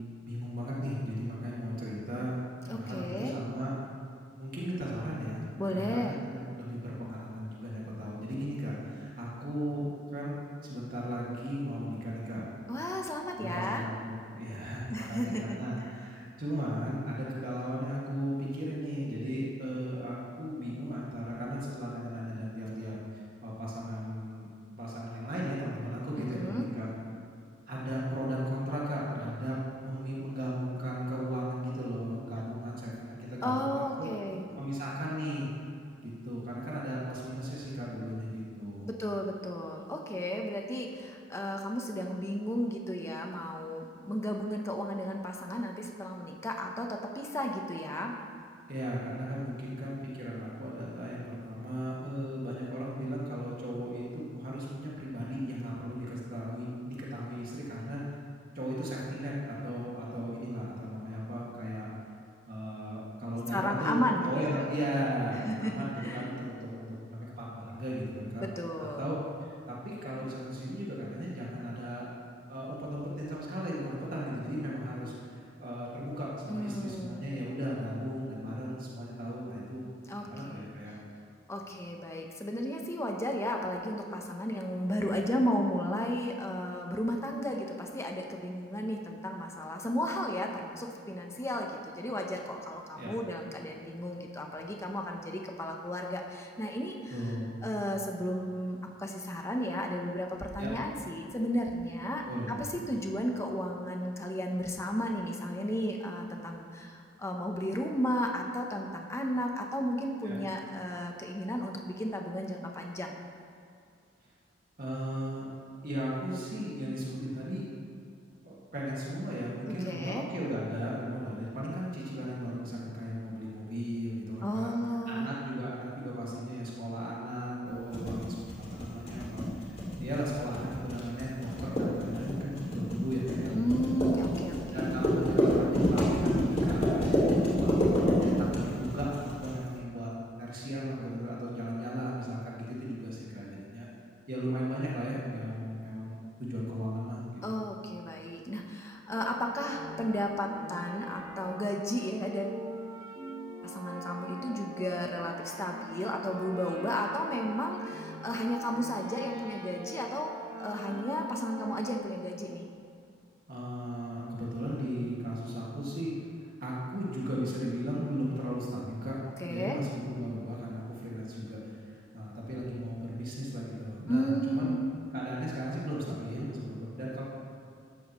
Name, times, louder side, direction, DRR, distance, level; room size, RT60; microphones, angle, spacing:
voice 1, 0.2-2.4 2.6-3.7 4.3-5.4 5.7-12.4 13.4-24.5 24.7-26.9 27.7-34.1 34.6-35.5 36.0-38.9 48.7-58.1 58.5-61.9 62.5-68.5 69.0-72.0 72.5-79.9 80.1-81.0 93.0-93.1 97.1-97.5 100.6-100.7 102.2-102.6 110.2-110.4 114.8-115.5 115.8-117.7 118.4-124.7 125.1-134.0 134.7-140.1 140.4-143.9 144.3-147.6 163.5-174.7 175.1-177.2, equal, 50° right, -5 dB, 2.2 m, -36 dB
voice 2, 2.7-3.4 5.6-6.1 12.7-13.8 14.9-15.9 26.2-26.7 33.4-34.5 38.8-48.1 63.5-64.7 65.3-66.4 68.4-69.1 76.5-77.3 80.1-80.7 81.5-97.2 97.6-102.6 102.9-113.1 119.6-120.3 124.4-125.3 133.5-134.9 147.4-152.6 153.6-160.3 160.6-162.7 169.4-169.8 174.1-174.8, equal, 15° left, 1 dB, 0.9 m, -34 dB
sound 1, 127.9-139.5, equal, 35° left, 2.6 m, -28 dB
sound 2, 149.1-162.0, right 1 dB, 20° right, 1.2 m, -43 dB
13.5 x 12.0 x 3.2 m, 2.4 s
head